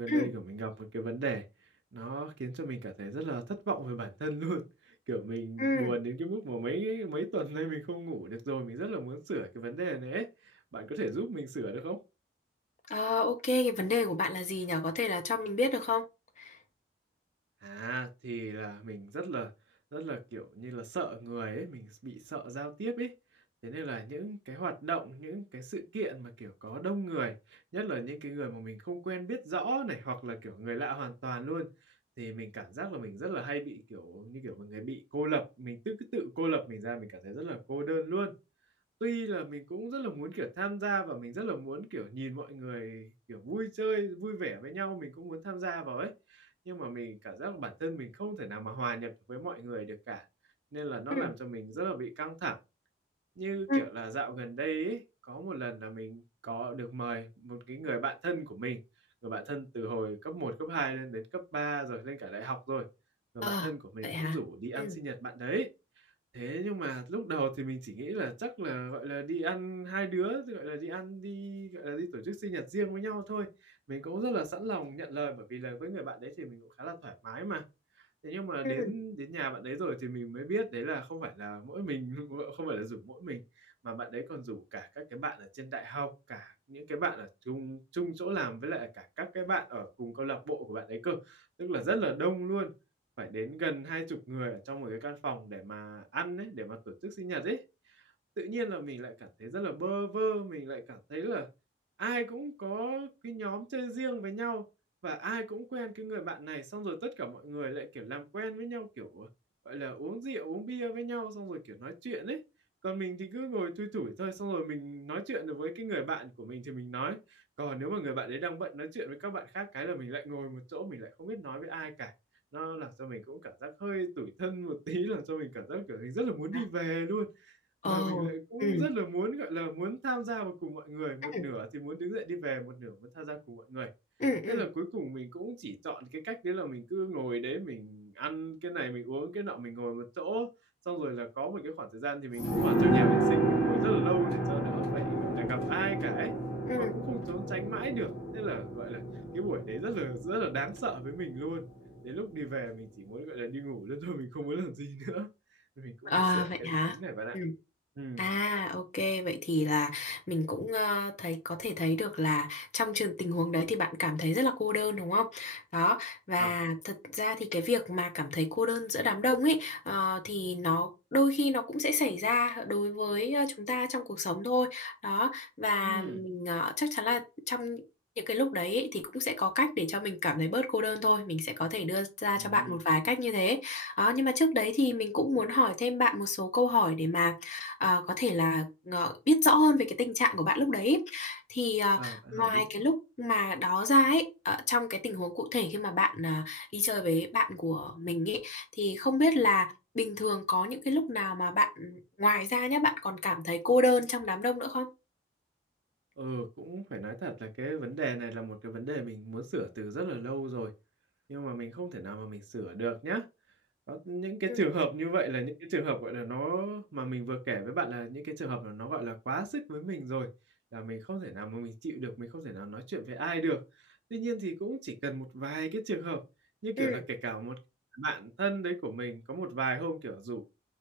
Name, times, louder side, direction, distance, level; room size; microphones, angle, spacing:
voice 1, 0.0-1.4 1.9-4.6 5.1-12.0 17.6-19.5 19.9-23.1 23.6-31.7 32.2-38.3 39.0-50.2 50.7-52.6 53.4-58.8 59.2-62.8 63.3-65.7 66.3-77.6 78.2-83.4 83.8-92.7 93.2-97.6 98.4-101.5 102.0-104.7 105.0-109.3 109.7-112.4 112.8-122.1 122.5-127.3 127.8-133.9 134.5-140.5 140.9-146.3 146.8-149.0 149.3-151.6 152.0-155.3 155.8-157.4 158.0-158.2 166.4-166.5 175.8-176.2 182.4-182.8 192.0-192.6 206.2-210.7 211.3-213.3 213.9-220.3 220.7-223.6 224.1-226.2 226.6-227.6 227.9-230.4, right 3 dB, 80° right, 0.5 m, -36 dB
voice 2, 5.6-5.9 12.9-16.0 16.4-16.6 51.1-51.3 53.7-53.8 63.4-63.7 64.0-64.4 64.8-65.0 78.6-78.9 127.8-128.3 128.6-128.8 131.3-131.5 134.2-134.6 146.7-146.9 156.1-157.0 157.3-157.5 158.2-177.8 178.2-204.9 214.5-214.6 226.8-227.0, left 2 dB, 40° left, 0.6 m, -29 dB
sound 1, 142.4-151.7 152.0-152.1, right 2 dB, 60° left, 1.4 m, -31 dB
3.2 x 2.6 x 4.5 m
head